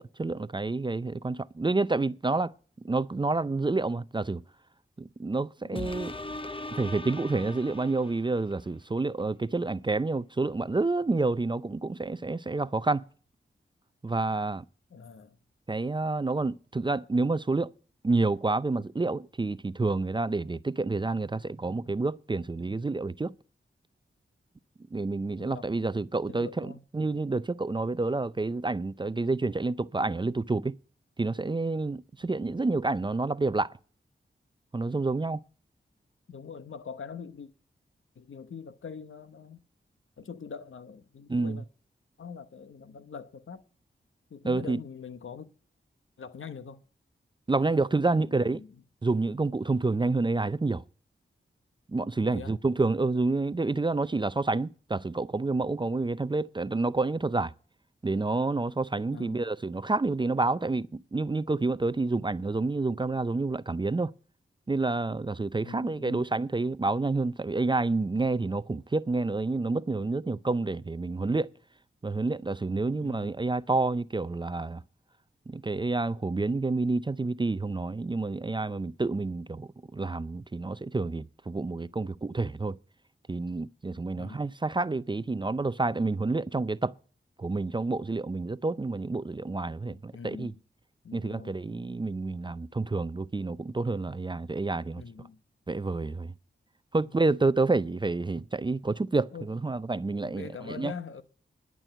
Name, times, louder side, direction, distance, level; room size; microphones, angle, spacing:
voice 1, 0.0-2.5 2.8-4.4 5.0-6.1 6.7-13.0 14.0-14.6 15.7-17.7 18.0-23.3 24.9-30.8 31.2-33.7 34.7-35.4 41.3-41.6 44.4-44.8 47.5-48.6 49.0-50.8 51.9-57.5 58.0-64.1 64.7-71.5 72.0-74.8 75.5-82.8 83.3-86.9 87.4-90.5 91.1-95.0 95.7-96.3 96.9-100.9, right 3 dB, 20° right, 0.4 m, -29 dB
sound 1, 5.8-8.7 9.2-9.3, left 2 dB, 25° left, 0.8 m, -40 dB
voice 2, 14.9-15.4 25.4-25.6 26.3-27.2 36.3-37.5 38.2-39.6 40.2-41.6 42.2-43.6 44.3-45.5 46.2-46.8 48.2-48.7 52.2-52.5 59.1-59.4 65.6-66.3 72.9-73.3 84.2-84.5 89.9-90.6 91.0-91.5 94.9-95.4 97.0-97.1 99.3-99.5 100.2-101.2, left 6 dB, 70° left, 1.0 m, -43 dB
11.0 x 6.1 x 8.9 m
cardioid pair, 45°, 21 cm